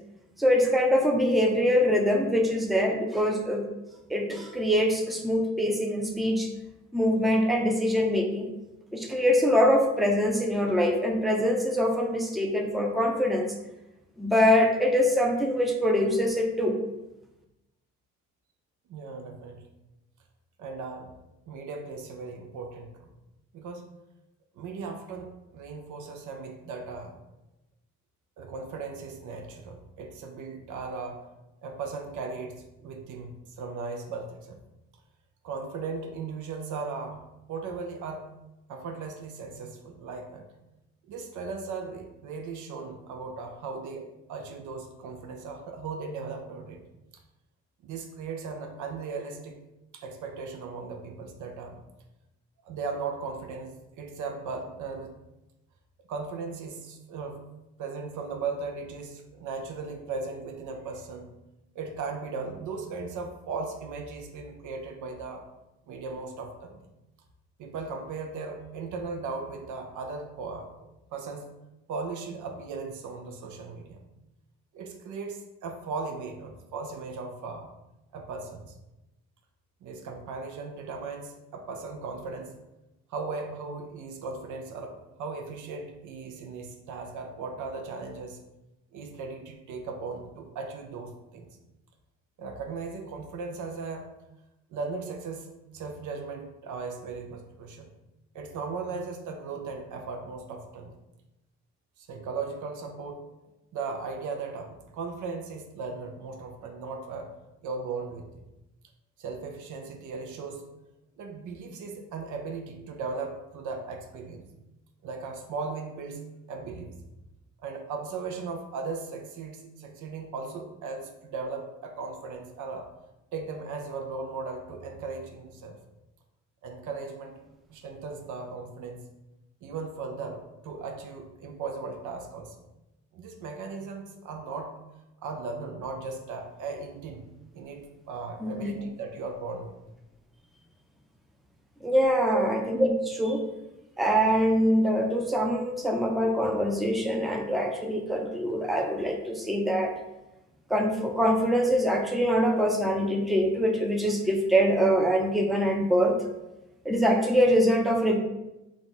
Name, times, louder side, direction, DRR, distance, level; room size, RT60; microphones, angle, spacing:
voice 1, 0.4-3.7 4.1-6.5 6.9-8.5 8.9-13.5 14.2-16.8 138.4-138.7 141.8-143.4 144.0-150.0 150.7-156.2 156.8-158.2, equal, ahead, 2 dB, 0.5 m, -24 dB
voice 2, 18.9-19.6 20.6-21.1 21.5-23.1 23.5-23.8 24.6-27.2 28.4-31.3 31.6-32.5 32.8-34.6 35.4-38.3 38.7-40.4 41.1-46.8 47.8-49.6 49.9-51.8 52.6-55.1 56.1-57.4 57.8-61.3 61.7-65.4 65.9-66.8 67.6-70.7 71.1-71.5 71.9-74.0 74.7-77.7 78.1-78.8 79.8-82.5 83.1-88.4 88.9-91.5 92.4-94.1 94.7-97.9 98.3-101.0 102.0-103.2 103.7-107.3 107.6-108.3 109.2-110.7 111.2-114.5 115.0-116.9 117.6-122.9 123.3-125.8 126.6-127.4 127.7-129.0 129.6-132.6 133.1-134.8 135.2-137.2 137.5-139.7 142.2-142.4, right 4 dB, 75° right, 3 dB, 0.7 m, -37 dB
3.5 x 2.4 x 4.1 m, 0.95 s
cardioid pair, 90°, 30 cm